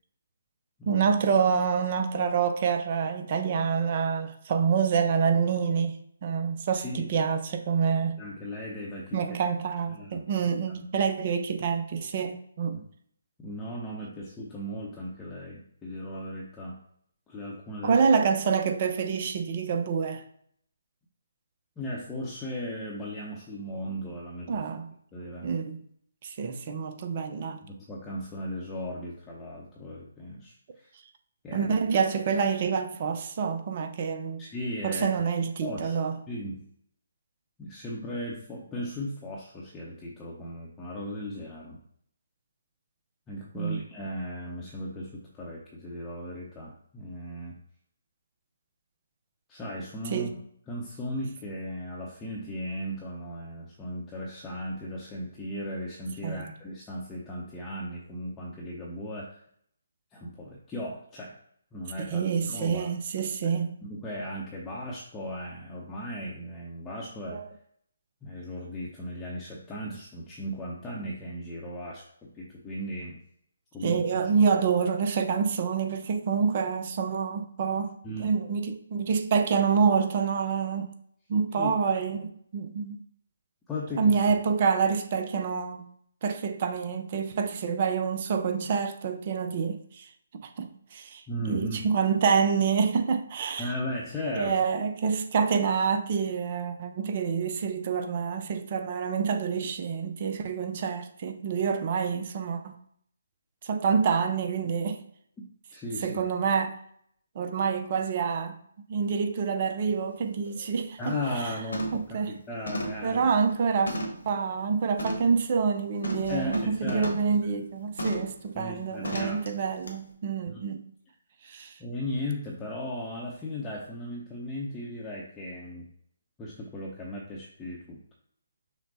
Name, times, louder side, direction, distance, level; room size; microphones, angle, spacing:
voice 1, 0.9-8.2 9.1-12.8 17.8-20.3 24.5-24.9 25.4-25.8 26.2-27.6 31.5-34.4 34.8-36.2 43.6-43.8 50.1-50.4 56.2-56.5 62.0-63.7 67.3-67.5 73.8-80.9 81.3-83.0 84.0-85.9 86.2-90.1 90.3-91.2 91.5-93.7 94.4-102.8 103.6-105.0 106.0-106.8 107.4-108.6 108.9-111.1 111.9-112.4 113.0-114.0 114.3-120.8 121.4-121.7, right 6 dB, 40° right, 0.6 m, -27 dB
voice 2, 6.7-7.2 8.2-9.2 9.9-10.3 12.7-12.9 13.4-16.8 17.3-18.0 21.8-24.7 25.1-25.5 27.6-30.9 31.4-31.8 34.4-35.1 35.6-36.0 36.3-36.7 37.6-41.8 43.3-47.6 49.5-50.3 50.7-59.4 60.1-61.4 61.7-62.9 63.8-67.4 68.2-73.2 73.7-74.2 78.0-78.3 81.5-81.8 83.7-84.2 91.3-91.9 93.6-94.6 105.4-106.2 111.0-113.3 116.3-117.1 117.4-117.5 118.5-119.5 120.5-120.6 121.8-125.9 126.4-128.0, equal, 10° left, 0.8 m, -37 dB
sound 1, 109.9-110.0 110.4-110.7 111.1-111.4 111.7-112.1 112.7-114.3 115.0-115.3 116.0-117.3 118.0-118.4 119.0-119.5 119.9-120.0, right 1 dB, 75° left, 1.3 m, -34 dB
5.9 x 2.2 x 4.0 m
figure-of-eight pair, 140°, 0 cm